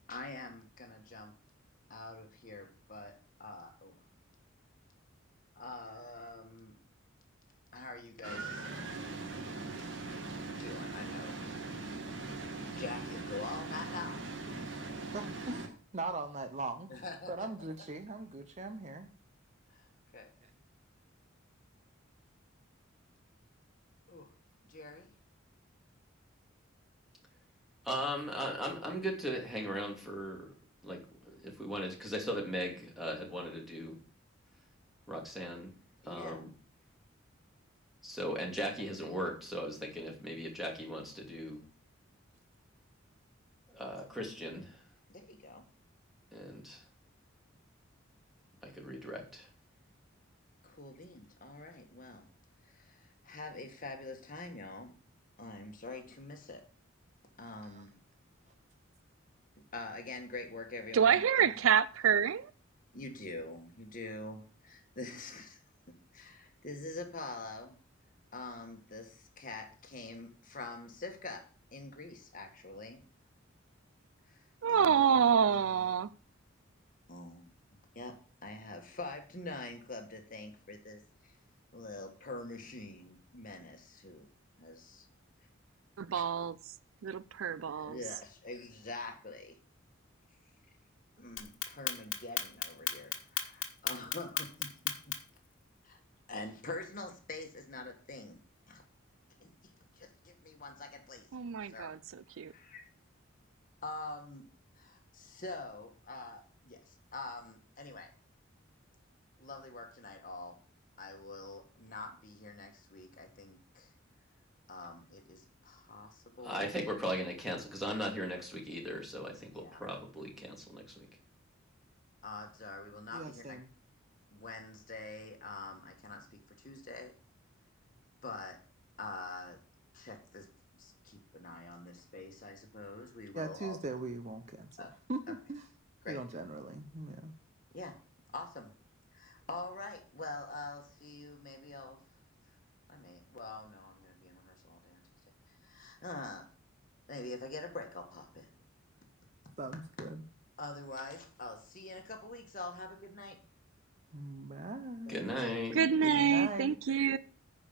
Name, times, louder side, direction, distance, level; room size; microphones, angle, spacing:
voice 1, 0.1-1.3 1.9-4.0 5.6-6.8 7.7-8.8 10.6-11.7 12.4-14.4 16.9-17.5 19.7-19.9 20.1-20.3 24.1-24.3 24.7-25.1 36.0-36.4 45.1-45.6 50.6-52.3 52.6-54.9 55.4-56.6 57.4-57.9 59.7-61.6 62.9-65.6 66.1-67.8 68.3-71.4 71.7-73.0 74.3-75.9 77.1-78.2 78.4-81.3 81.7-84.3 84.6-85.1 86.1-86.2 87.8-89.6 91.2-94.9 95.8-96.0 96.3-98.4 98.7-98.8 99.4-101.3 101.7-101.9 102.4-102.8 103.8-104.4 104.7-108.1 109.4-110.6 111.0-113.9 114.7-116.7 117.9-118.0 119.5-119.8 122.2-123.6 124.3-127.1 128.2-128.6 129.0-129.6 129.9-130.5 130.8-133.8 134.8-134.9 136.0-136.2 137.7-138.0 138.3-138.7 139.1-142.0 142.9-145.0 145.6-146.5 147.1-148.5 150.6-153.4 155.1-155.4, left 2 dB, 40° left, 1.9 m, -45 dB
sound 1, 8.2-15.7, right 3 dB, 65° right, 1.6 m, -41 dB
voice 2, 15.1-17.0 17.3-19.1 57.6-57.8 123.1-123.7 133.3-135.6 136.1-137.3 149.6-150.2 154.1-155.5 156.0-156.7, right 2 dB, 35° right, 0.7 m, -41 dB
voice 3, 27.8-30.5 30.8-34.0 35.1-35.7 36.0-36.5 38.0-41.6 43.7-44.8 46.3-46.8 48.6-49.5 116.4-121.1 155.1-155.8, equal, ahead, 2.6 m, -38 dB
voice 4, 60.9-62.5 74.6-76.1 86.0-86.6 87.0-88.0 101.3-102.5 155.7-157.2, right 7 dB, 85° right, 0.4 m, -28 dB
Clock, 91.4-95.4, left 10 dB, 80° left, 1.5 m, -34 dB
9.8 x 5.2 x 7.2 m
head